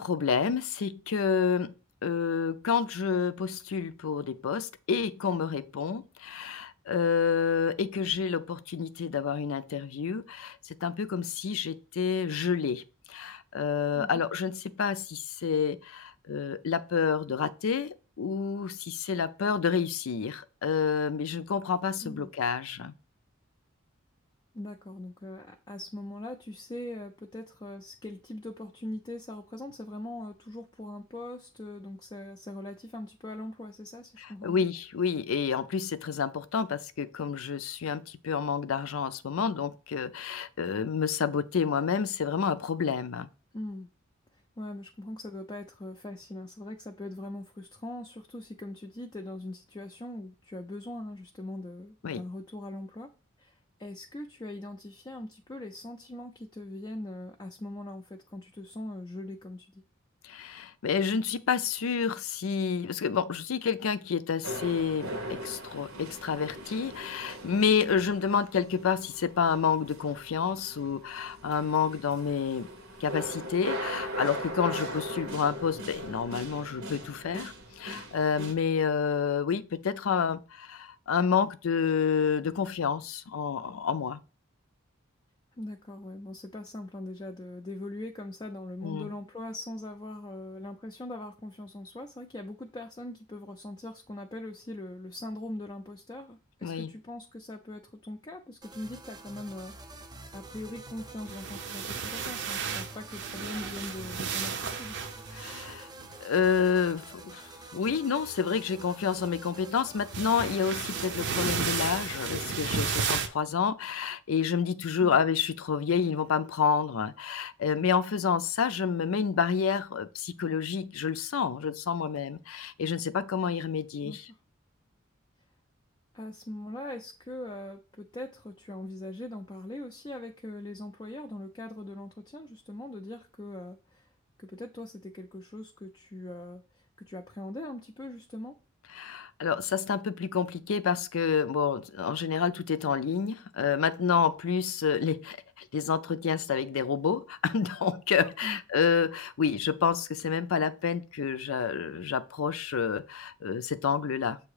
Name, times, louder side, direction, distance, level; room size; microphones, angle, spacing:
voice 1, 0.0-1.7 2.0-12.8 13.1-22.9 34.2-43.3 52.0-52.2 60.2-72.7 73.0-84.2 88.8-89.1 96.6-96.9 105.3-105.9 106.2-124.2 139.0-154.4, left 6 dB, 90° left, 0.5 m, -29 dB
voice 2, 22.0-22.3 24.5-34.6 43.5-43.9 44.3-53.1 53.4-59.8 67.8-67.9 85.6-100.1 100.3-105.0 124.0-124.4 126.1-134.1 134.4-138.5 148.4-148.6, left 1 dB, 20° left, 0.4 m, -41 dB
sound 1, 64.4-78.5, right 1 dB, 85° right, 1.1 m, -39 dB
sound 2, 98.6-112.3, right 2 dB, 20° right, 0.6 m, -47 dB
sound 3, 101.1-106.2 107.9-108.2 110.1-113.3, right 5 dB, 60° right, 0.7 m, -33 dB
7.1 x 2.7 x 4.8 m
head